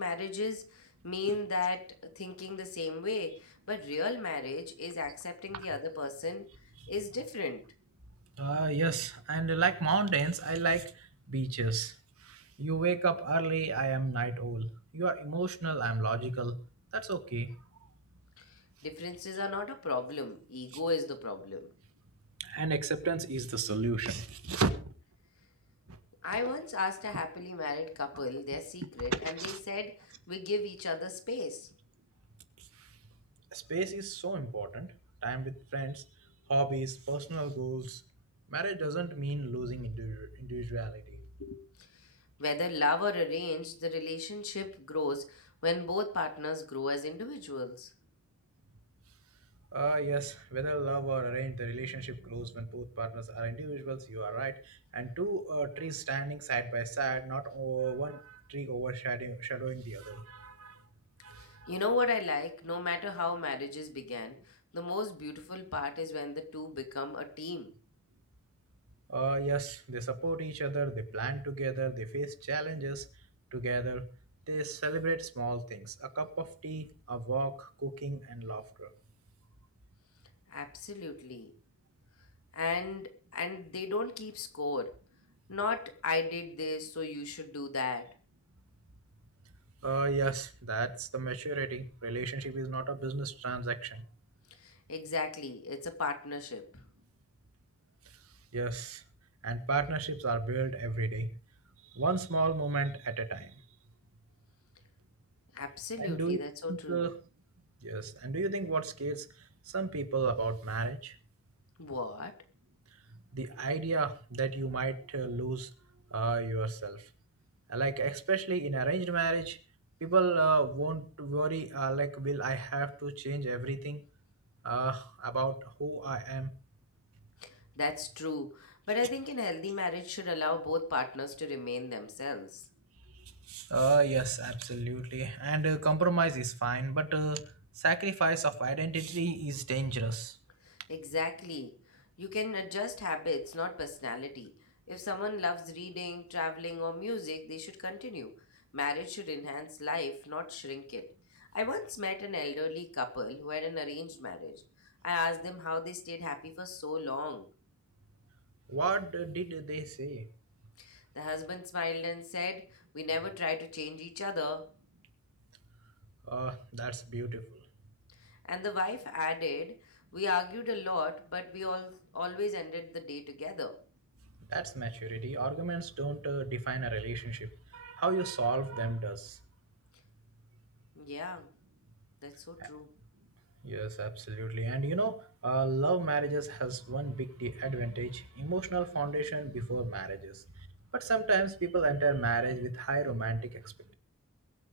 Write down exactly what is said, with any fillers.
Marriages mean that thinking the same way, but real marriage is accepting the other person is different. Uh, yes, and like mountains, I like beaches. You wake up early, I am night owl. You are emotional, I am logical. That's okay. Differences are not a problem, ego is the problem. And acceptance is the solution. I once asked a happily married couple their secret, and they said we give each other space. Space is so important. Time with friends, hobbies, personal goals. Marriage doesn't mean losing individu- individuality. Whether love or arranged, the relationship grows when both partners grow as individuals. Uh, yes, whether love or arranged, the relationship grows when both partners are individuals. You are right. And two uh, trees standing side by side, not uh, one tree overshadowing shadowing the other. You know what I like? No matter how marriages began, the most beautiful part is when the two become a team. Uh, yes, they support each other, they plan together, they face challenges together, they celebrate small things a cup of tea, a walk, cooking, and laughter. Absolutely. And and they don't keep score. Not I did this, so you should do that. Uh, yes, that's the maturity. Relationship is not a business transaction. Exactly. It's a partnership. Yes, and partnerships are built every day, one small moment at a time. And do Absolutely. you That's so think, true. uh, yes, and do you think what scares some people about marriage? What? The idea that you might uh, lose uh, yourself, like especially in arranged marriage, people uh, won't worry uh, like will I have to change everything uh, about who I am. That's true. But I think an healthy marriage should allow both partners to remain themselves. Uh, yes, absolutely, and uh, compromise is fine, but uh, sacrifice of identity is dangerous. Exactly. You can adjust habits, not personality. If someone loves reading, traveling, or music, they should continue. Marriage should enhance life, not shrink it. I once met an elderly couple who had an arranged marriage. I asked them how they stayed happy for so long. What uh, did they say? The husband smiled and said, we never try to change each other. Uh, that's beautiful. And the wife added, we argued a lot, but we all always ended the day together. That's maturity. Arguments don't uh, define a relationship. How you solve them does. Yeah, that's so true. Yes, absolutely. And you know, uh, love marriages has one big de- advantage: emotional foundation before marriages. But sometimes people enter marriage with high romantic expectations.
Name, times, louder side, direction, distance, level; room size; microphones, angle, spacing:
voice 1, 0.0-6.5 6.9-7.6 18.4-18.5 18.8-21.7 26.2-31.7 41.4-41.6 42.4-47.9 61.4-67.7 80.5-81.5 82.6-84.9 85.5-88.1 94.6-96.8 105.5-107.1 111.8-112.3 127.4-132.6 140.7-141.7 142.2-144.5 144.9-148.3 148.7-151.1 151.3-154.6 155.0-157.5 160.8-162.6 162.9-164.7 168.5-173.8 180.9-181.5 182.2-182.9, left 3 dB, 85° left, 2.7 m, -35 dB
voice 2, 8.4-10.9 11.3-11.9 12.3-14.7 14.9-16.6 16.9-17.5 22.4-24.7 29.4-29.6 33.5-34.9 35.2-36.0 36.5-38.0 38.5-41.0 49.7-60.7 61.2-61.7 69.1-73.0 73.5-74.0 74.5-78.9 89.8-94.0 98.5-99.0 99.4-101.3 101.9-103.5 106.0-106.4 106.7-107.1 107.8-109.3 109.7-111.1 113.3-115.7 116.1-117.0 117.7-119.6 120.0-124.0 124.6-126.5 133.5-137.4 137.8-140.3 158.7-160.2 166.3-167.6 174.5-179.4 182.6-182.7 183.6-190.4 190.9-193.6, right 3 dB, 80° right, 1.7 m, -32 dB
22.5 x 8.3 x 5.0 m
head